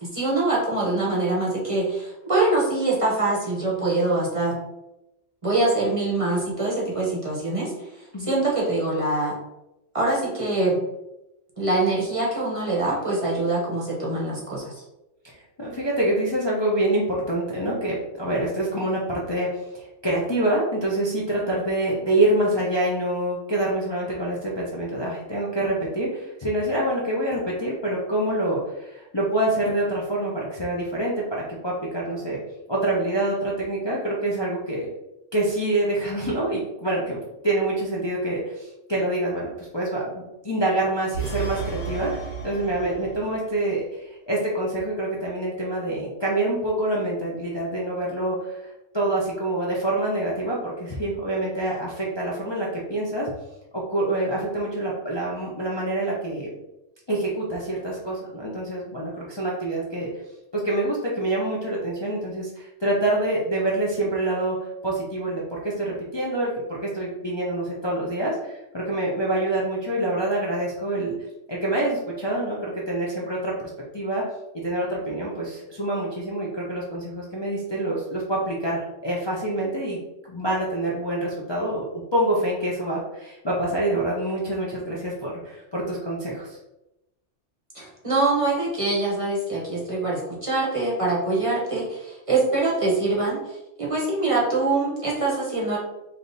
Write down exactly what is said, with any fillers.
¿Sí o no? Va como de una manera más de que, bueno, sí, está fácil, yo puedo, hasta voy a hacer mil más y todo ese tipo de situaciones. Ujú. Siento que te digo, la ahora sí que la energía que uno le da, pues ayuda a cómo se toman las cosas. Ah, fíjate que dices algo bien importante, ¿no? Que, a ver, esta es como una parte creativa, entonces sí tratar de, de ir más allá y no quedarme solamente con este pensamiento de, ay, tengo que repetir, sino decir, ah, bueno, que voy a repetir, pero ¿cómo lo, lo puedo hacer de otra forma para que sea diferente, para que pueda aplicar, no sé, otra habilidad, otra técnica? Creo que es algo que, que sí he dejado, ¿no? Y bueno, que tiene mucho sentido que, que lo digas, bueno, pues puedes va- indagar más y ser más creativa. Entonces, mira, me, me tomo este este consejo y creo que también el tema de cambiar un poco la mentalidad de no verlo todo así como de forma negativa, porque sí, obviamente afecta la forma en la que piensas, ocu- eh, afecta mucho la, la- la manera en la que ejecutas ciertas cosas, ¿no? Entonces, bueno, creo que es una actividad que, pues que me gusta, que me llama mucho la atención, entonces tratar de, de verle siempre el lado positivo, el de por qué estoy repitiendo, el que por qué estoy viniendo, no sé, todos los días, creo que me, me va a ayudar mucho y la verdad agradezco el, el que me hayas escuchado, ¿no? Creo que tener siempre otra perspectiva y tener otra opinión, pues suma muchísimo y creo que los consejos que me diste los, los puedo aplicar eh, fácilmente y van a tener buen resultado. Pongo fe en que eso va, va a pasar y de verdad muchas, muchas gracias por, por tus consejos. No, no hay de qué, ya sabes que aquí estoy para escucharte, para apoyarte. Espero te sirvan. Y pues sí, mira, tú estás haciendo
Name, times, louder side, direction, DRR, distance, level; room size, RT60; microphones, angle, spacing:
voice 1, 0.0-4.6 5.4-7.7 8.3-9.4 9.9-10.8 11.6-14.8 87.7-93.4 93.8-95.8, right 2 dB, 30° right, -4 dB, 0.9 m, -24 dB
voice 2, 15.2-32.4 32.7-34.9 35.3-48.7 48.9-53.3 53.7-56.5 57.1-60.1 60.6-71.1 71.5-74.2 74.6-80.0 80.3-81.8 82.1-86.6, right 1 dB, 30° left, -5 dB, 0.6 m, -26 dB
sound 1, 41.1-43.4, right 7 dB, 65° left, 1.5 m, -32 dB
3.4 x 2.8 x 4.0 m, 0.92 s
omnidirectional pair, 1.3 m